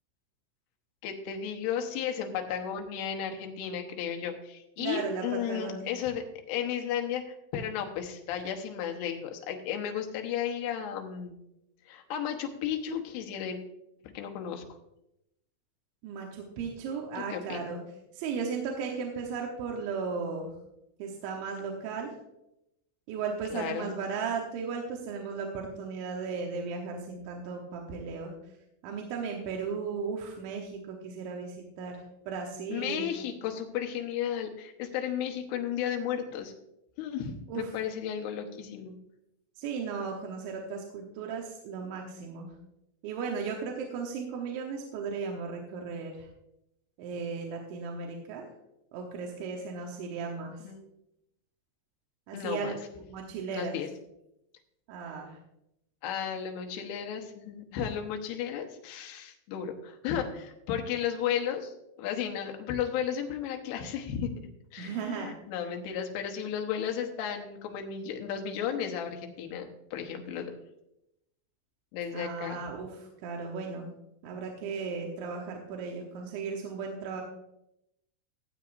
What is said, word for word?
¿Qué te digo? Sí, es en Patagonia, en Argentina, creo yo. Y Claro, la mm, Patagonia. eso de- en Islandia, pero no, pues está ya sí más lejos. Ay, eh, me gustaría ir a, mm, a Machu Picchu, quisiera ir, porque no conozco. Machu Picchu, ¿Tú qué ah, opinas? claro. Sí, yo siento que hay que empezar por lo que está más local. Igual pues sale más Claro, barato, igual pues tenemos la oportunidad de, de viajar sin tanto papeleo. A mí también Perú, uf, México quisiera visitar, Brasil, México, súper genial. Estar en México en un Día de Muertos. Mm, me uf, parecería algo loquísimo. sí, no, conocer otras culturas, lo máximo. Y bueno, yo creo que con cinco millones podríamos recorrer eh, Latinoamérica, ¿o crees que se nos iría más? Mm, Así No a más, las unas mochileras. diez. Ah, A las mochileras, a los mochileras, duro. Porque los vuelos, así, no, los vuelos en primera clase. No, mentiras, pero sí, los vuelos están como en, mill- en dos millones a Argentina, por ejemplo, desde acá. ah, uf, claro, bueno, habrá que trabajar por ello, conseguirse un buen trabajo.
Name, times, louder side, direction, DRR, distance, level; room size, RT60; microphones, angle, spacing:
voice 1, 1.0-11.3 11.9-13.6 14.0-14.6 17.2-17.7 23.5-24.0 32.7-36.5 37.0-38.9 50.6-50.8 52.3-52.8 53.5-53.9 56.0-64.4 64.7-70.5 71.9-72.6, left 8 dB, 70° left, 4 dB, 2.7 m, -34 dB
voice 2, 4.8-5.9 16.0-17.8 18.1-20.5 21.0-22.1 23.1-28.3 28.8-33.1 37.5-37.7 39.6-42.5 43.0-46.3 47.0-48.5 48.9-50.7 52.3-52.7 53.1-53.8 54.9-55.4 64.8-65.3 72.1-73.9 74.2-77.2, right 5 dB, 75° right, 0 dB, 3.2 m, -36 dB
15.5 x 8.2 x 2.6 m, 0.82 s
omnidirectional pair, 5.6 m